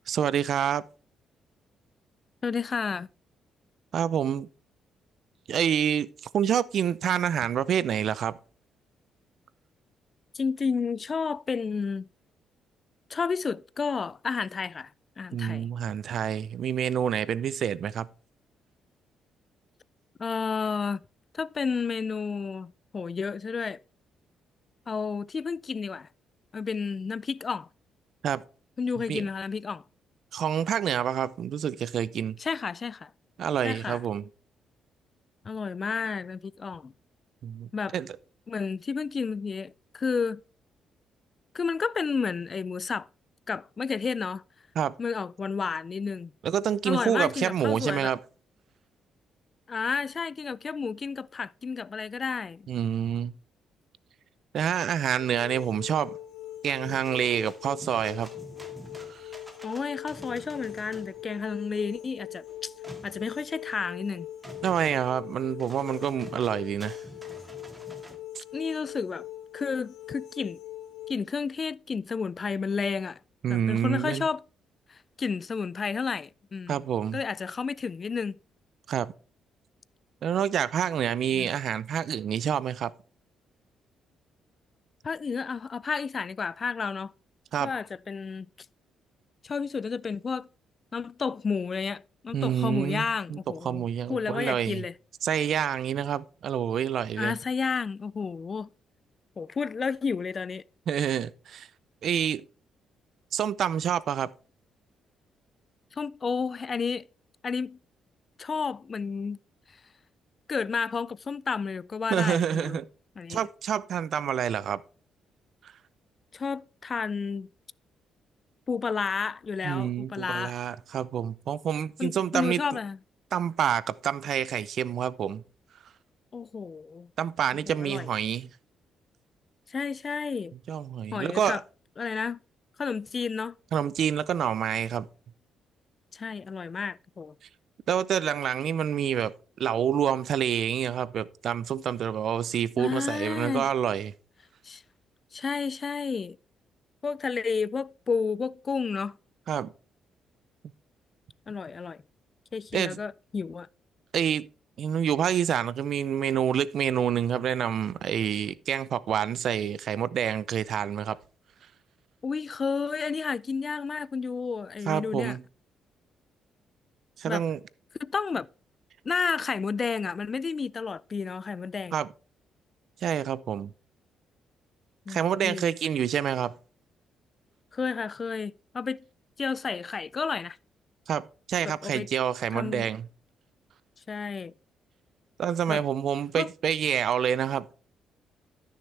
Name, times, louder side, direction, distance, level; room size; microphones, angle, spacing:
voice 1, 0.1-0.8 3.9-4.5 5.5-6.1 6.3-8.4 15.3-18.1 28.2-28.4 29.1-29.2 30.3-32.4 33.4-34.2 37.4-38.1 44.8-44.9 46.4-48.2 52.7-53.3 54.5-56.2 56.6-58.3 59.1-59.2 64.6-67.0 73.4-74.3 76.7-77.2 78.9-79.1 80.2-82.9 87.5-87.7 92.3-93.4 93.6-94.8 95.2-97.3 100.9-101.7 102.0-102.4 103.3-104.3 112.1-112.9 113.3-114.8 119.6-122.6 123.3-125.4 127.2-128.5 130.7-131.6 133.7-135.1 137.9-139.3 139.6-144.1 149.5-149.7 152.7-153.0 154.1-154.5 154.8-161.2 164.9-165.4 167.2-167.6 171.9-172.1 173.0-173.7 175.1-176.5 181.1-183.1 185.4-187.7, right 9 dB, 65° right, 0.4 m, -27 dB
voice 2, 2.4-3.1 10.3-12.1 13.1-14.9 15.2-15.7 20.2-21.0 21.3-23.8 24.9-26.1 26.5-27.7 28.8-29.8 32.4-33.1 33.6-34.0 35.4-36.9 37.7-37.9 38.5-40.4 41.5-43.1 43.5-44.4 45.0-46.3 46.9-48.1 49.7-52.7 59.6-62.7 63.0-64.3 68.5-69.3 69.5-70.6 71.1-73.2 73.5-74.4 74.9-76.8 77.1-78.4 81.3-81.6 85.0-87.1 87.6-88.5 89.4-90.5 90.9-94.9 97.2-98.7 99.4-100.6 105.9-107.1 107.4-107.8 108.4-109.4 110.5-112.8 113.2-113.5 116.3-117.5 118.7-120.5 122.0-123.0 126.3-127.1 127.7-128.1 129.7-130.5 131.1-131.6 132.0-132.4 132.8-133.6 136.1-137.3 142.8-143.7 144.6-144.8 145.3-146.4 147.0-149.2 151.5-152.0 152.5-153.7 162.2-165.4 167.3-167.4 168.0-168.5 169.0-172.0 175.1-175.7 177.7-179.0 179.4-180.6 181.6-182.1 182.5-182.9 184.1-184.5 185.7-185.8 186.4-186.5, left 5 dB, 40° left, 0.3 m, -31 dB
sound 1, 55.2-71.1, left 13 dB, 70° left, 1.7 m, -42 dB
sound 2, 56.6-68.2, right 1 dB, 10° right, 1.9 m, -48 dB
13.5 x 6.5 x 3.3 m
cardioid pair, 90°, 0 cm